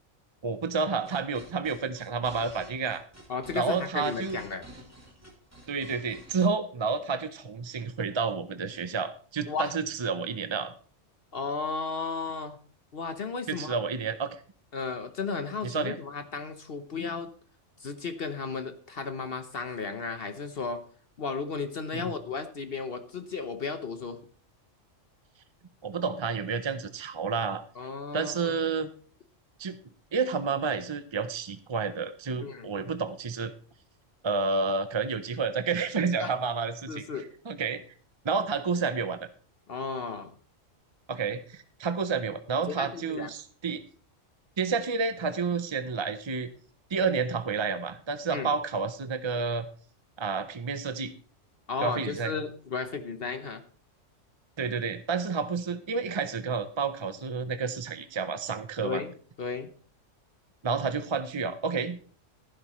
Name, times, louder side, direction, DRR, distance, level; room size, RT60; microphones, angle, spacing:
voice 1, 0.4-3.0 3.5-4.4 5.7-10.7 13.5-14.4 15.6-16.0 21.9-22.0 25.8-27.6 28.1-28.9 29.6-29.8 30.1-33.5 34.2-37.8 38.2-39.3 41.1-43.8 44.6-46.5 46.9-49.7 50.2-51.1 51.8-52.3 54.6-59.0 60.6-62.0, right 5 dB, 35° right, 10 dB, 0.4 m, -30 dB
sound 1, 1.0-6.5, right 1 dB, 10° right, 2.8 m, -50 dB
voice 2, 3.3-4.6 9.5-9.7 11.3-12.6 12.9-13.8 14.7-17.3 17.8-20.8 21.2-24.2 27.8-28.5 32.4-32.7 36.2-36.3 36.9-37.3 39.7-40.3 42.7-43.3 48.3-48.5 51.7-53.6 58.8-59.1 59.4-59.7, left 4 dB, 50° left, 9 dB, 1.0 m, -34 dB
14.0 x 11.5 x 3.0 m, 0.43 s
omnidirectional pair, 1.3 m